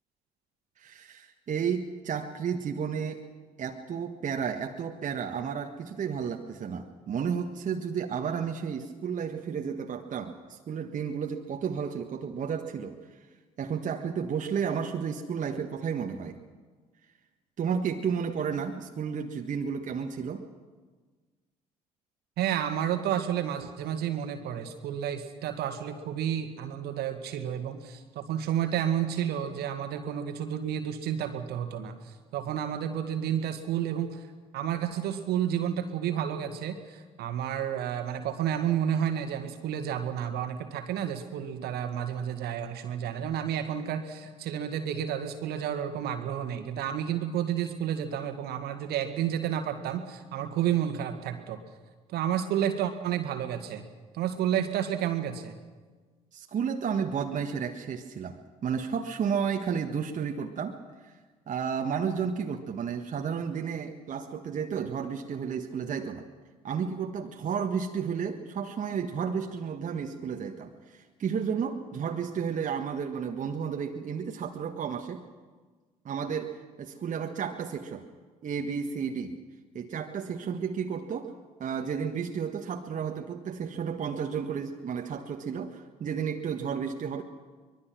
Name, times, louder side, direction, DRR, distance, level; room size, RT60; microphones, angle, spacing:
voice 1, 0.8-3.2 3.6-13.0 13.6-16.4 17.6-20.4 56.3-60.8 61.0-61.1 61.5-66.2 66.6-75.2 76.0-78.0 78.4-79.4 79.7-81.3 81.6-87.2, right 7 dB, 40° right, 3 dB, 1.6 m, -32 dB
voice 2, 22.4-34.2 34.5-51.6 52.1-53.9 54.1-55.6, right 9 dB, 60° right, 8 dB, 2.0 m, -31 dB
24.0 x 22.0 x 6.1 m, 1.4 s
figure-of-eight pair, 50°, 19 cm